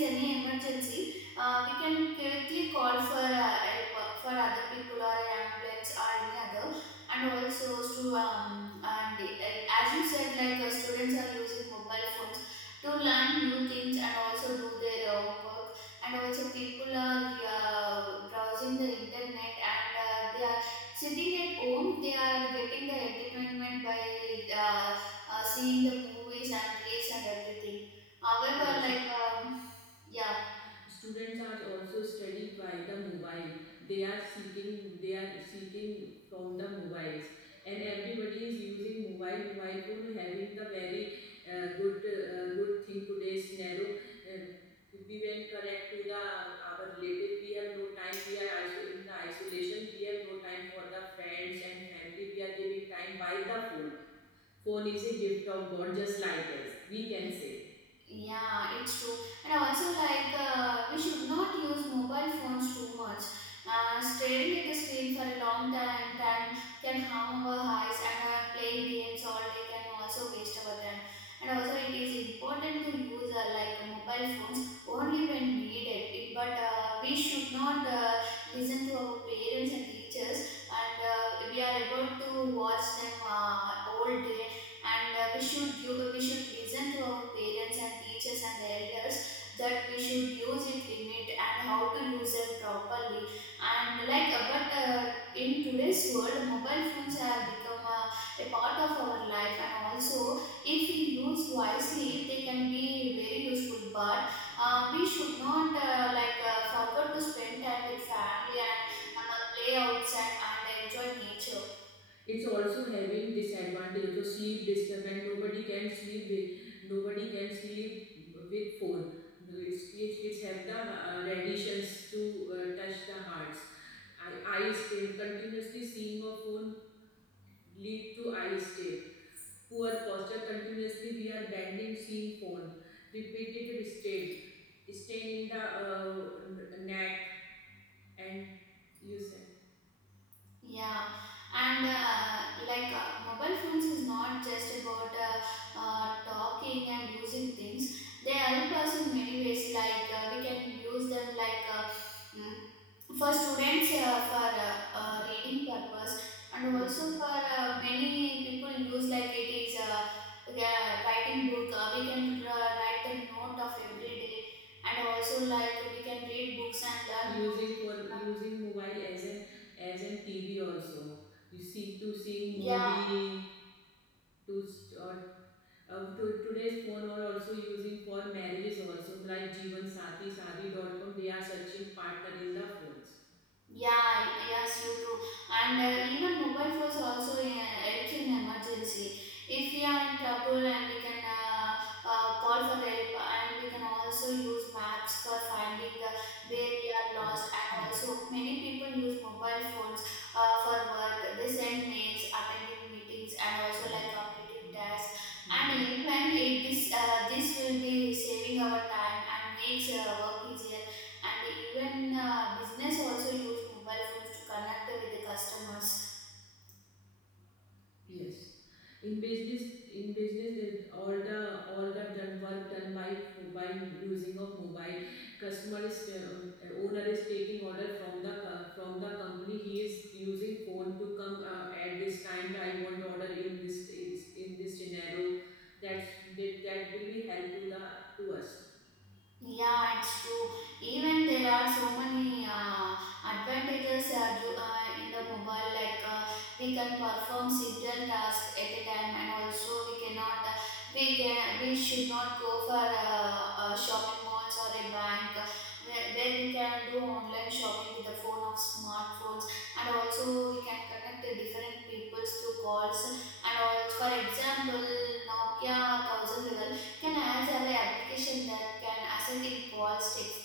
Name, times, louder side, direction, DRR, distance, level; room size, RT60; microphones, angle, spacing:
voice 1, 0.0-27.8 28.2-29.6 30.1-30.4 58.1-111.6 140.6-152.6 153.1-167.6 168.1-168.2 172.5-173.0 183.7-204.2 204.5-216.1 239.4-270.4, equal, 25° right, -6 dB, 1.6 m, -34 dB
voice 2, 30.7-44.5 44.9-53.9 54.6-57.6 85.4-85.5 100.2-100.3 102.1-102.2 107.8-109.3 112.1-119.1 119.4-126.7 127.7-129.3 129.7-134.3 134.9-137.2 138.2-138.6 139.0-139.5 154.9-155.2 156.7-157.1 163.9-164.2 167.3-171.2 171.5-173.6 174.5-175.3 175.7-183.1 196.4-196.5 197.2-197.4 197.7-198.0 203.8-204.3 204.6-204.9 205.4-205.7 218.1-238.6, left 1 dB, 30° left, -7 dB, 1.7 m, -39 dB
5.8 x 4.9 x 5.5 m, 1.3 s
head